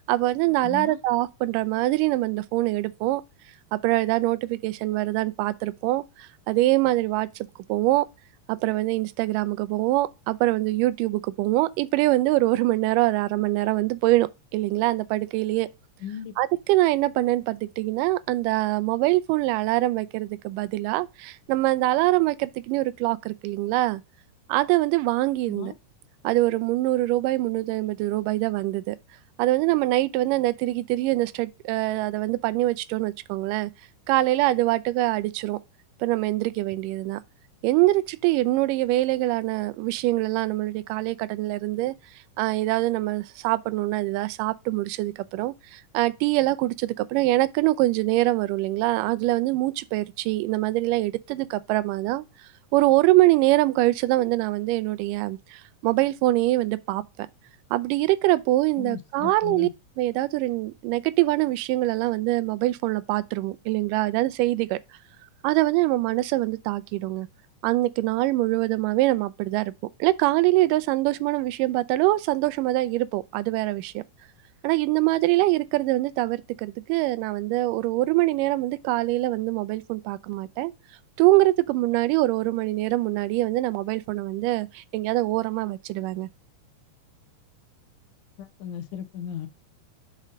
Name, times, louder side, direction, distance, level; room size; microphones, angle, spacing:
voice 1, 0.1-3.2 3.7-8.1 8.5-14.3 14.5-15.7 16.4-24.0 24.5-25.7 26.2-29.0 29.4-33.7 34.1-35.6 36.0-37.2 37.6-41.9 42.4-52.3 52.7-57.0 57.7-59.7 60.0-64.8 65.4-67.3 67.6-69.7 70.0-74.1 74.6-80.7 81.2-86.3, right 18 dB, 90° right, 2.2 m, -24 dB
voice 2, 0.6-1.0 16.0-16.3 25.5-25.7 58.8-59.7 88.4-89.5, left 8 dB, 80° left, 2.0 m, -36 dB
5.5 x 5.0 x 5.1 m
omnidirectional pair, 3.7 m